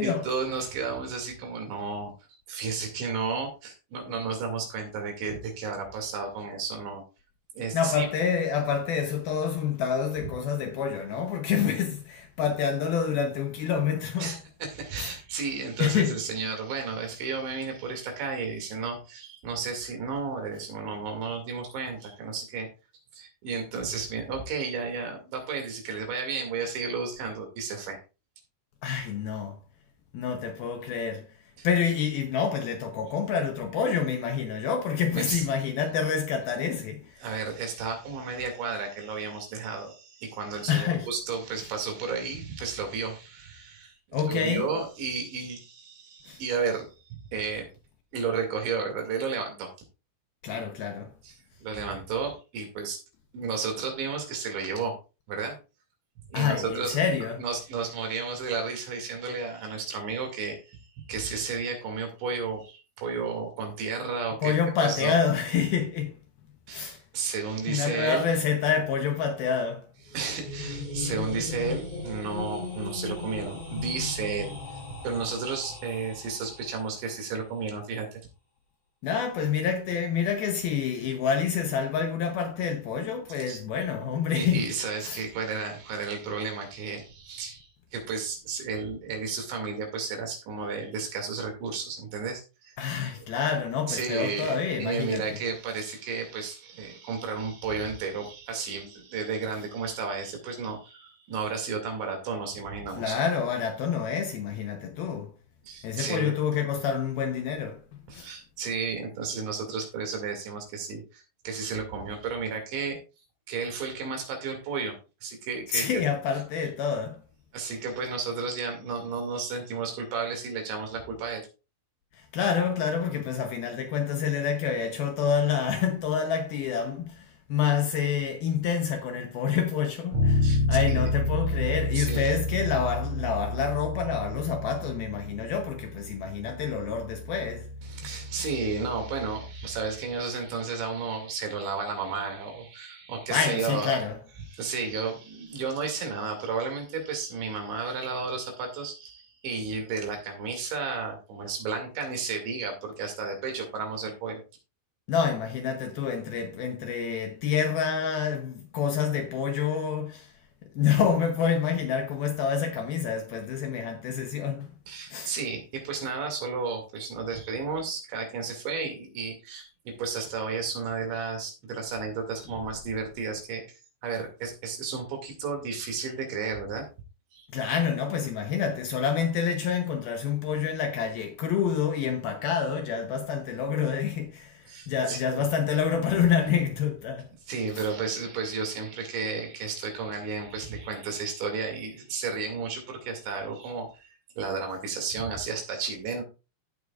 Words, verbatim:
Y todos nos quedamos así como, no, fíjese que no, no, no nos damos cuenta de que, de que habrá pasado con eso, no. Es, aparte, sí. aparte de eso, todos untados de cosas de pollo, ¿no? Porque pues pateándolo durante un kilómetro. Sí, entonces el señor, bueno, es que yo me vine por esta calle y dice, no, no sé si, no, le decimos, no, no, no nos dimos cuenta, que no sé qué. Y entonces, bien, ok, ya, ya, va pues, dice que les vaya bien, voy a seguirlo buscando, y se fue. Ay, no, no te puedo creer. Pero, y, y no, pues le tocó comprar otro pollo, me imagino yo, porque pues imagínate rescatar ese. A ver, estaba como a media cuadra que lo habíamos dejado, y cuando el señor justo pues pasó por ahí, pues lo vio. Ok. Lo vio y, y, y a ver, eh, y lo recogió, ¿verdad? Y lo levantó. Claro, claro. Lo levantó y pues nosotros vimos que se lo llevó, ¿verdad? Y Ay, nosotros ¿en serio? Nos, nos moríamos de la risa diciéndole a, a nuestro amigo que, que si ese día comió pollo, pollo con tierra o pollo qué pateado. Según dice Una nueva él, receta de pollo pateado. Según dice él, no, no se lo comieron. Dice él, pero nosotros eh, sí sospechamos que sí se lo comieron, fíjate. Nada, pues mira, te, mira que si igual y se salva alguna parte del pollo, pues bueno, hombre. Y sabes que cuál era, cuál era el problema, que, que pues él, él y su familia pues eran así como de, de escasos recursos, ¿entendés? Ay, claro, no, pues sí, peor todavía, imagínate. Mira que parece que pues eh, comprar un pollo entero así de, de grande como estaba ese, pues no, no habrá sido tan barato, nos imaginamos. Claro, barato no es, imagínate tú. Ese sí. pollo tuvo que costar un buen dinero. Sí, entonces nosotros por eso le decimos que sí, que sí se lo comió, pero mira que, que él fue el que más pateó el pollo, así que... que sí, aparte de todo. Así que pues nosotros ya no, no nos sentimos culpables y le echamos la culpa a él. Claro, claro, porque pues a final de cuentas él era el que había hecho toda la, toda la actividad más eh, intensa con el pobre pollo. Ay, sí. No te puedo creer. Y sí. Ustedes que lavar, lavar la ropa, lavar los zapatos, me imagino yo, porque pues imagínate el olor después. Sí, no, bueno, sabes que en esos entonces a uno se lo lava la mamá o, o qué sé yo. Sí, claro. Sí, yo, yo no hice nada, probablemente pues mi mamá habrá lavado los zapatos y de la camisa, como es blanca, ni se diga, porque hasta de pecho paramos el pollo. No, imagínate tú, entre, entre tierra, cosas de pollo, no me puedo imaginar cómo estaba esa camisa después de semejante sesión. Sí, y pues nada, solo pues nos despedimos, cada quien se fue y, y, y pues hasta hoy es una de las, de las anécdotas como más divertidas que, a ver, es, es, es un poquito difícil de creer, ¿verdad? Claro, no, pues imagínate, solamente el hecho de encontrarse un pollo en la calle crudo y empacado ya es bastante logro de, ya, sí. ya es bastante logro para una anécdota. Sí, pero pues, pues yo siempre que, que estoy con alguien pues le cuento esa historia y se ríen mucho porque hasta algo como la dramatización así hasta chileno.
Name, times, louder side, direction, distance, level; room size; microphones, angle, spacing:
voice 1, 0.0-2.1 2.5-7.0 7.6-8.1 10.2-10.3 14.2-22.7 23.1-28.0 31.6-31.7 35.2-35.5 37.2-46.9 47.3-47.7 48.1-49.7 51.2-51.3 51.6-53.0 53.3-55.0 55.3-55.6 56.3-64.6 64.8-65.2 66.7-68.3 70.1-78.2 83.5-83.6 84.3-92.8 93.1-93.3 93.9-103.1 105.6-106.4 108.1-113.0 113.5-115.0 115.2-116.0 117.5-121.5 130.4-130.6 130.9-131.1 131.9-132.4 137.8-144.0 144.5-154.4 164.9-173.6 174.0-176.9 177.3-177.5 184.7-185.5 187.5-196.2, right 5 dB, 80° right, 4.7 m, -33 dB
voice 2, 7.7-14.4 15.0-15.2 15.8-16.2 28.8-29.6 30.1-31.3 31.6-37.2 40.7-41.1 44.1-44.7 46.3-46.4 50.4-51.1 56.3-57.4 64.4-66.2 66.7-67.0 67.7-69.9 79.0-84.7 85.0-85.2 92.8-95.4 103.0-105.3 105.8-107.8 108.1-108.3 115.7-117.2 122.1-137.7 138.0-138.5 143.3-144.2 155.1-160.3 160.8-164.7 165.1-165.3 177.5-187.3 187.8-187.9, left 7 dB, 75° left, 2.3 m, -27 dB
sound 1, 70.0-77.0, left 3 dB, 40° left, 5.4 m, -37 dB
Bass guitar, 130.1-139.9, left 2 dB, 50° right, 3.8 m, -30 dB
15.5 x 6.8 x 2.4 m
omnidirectional pair, 5.2 m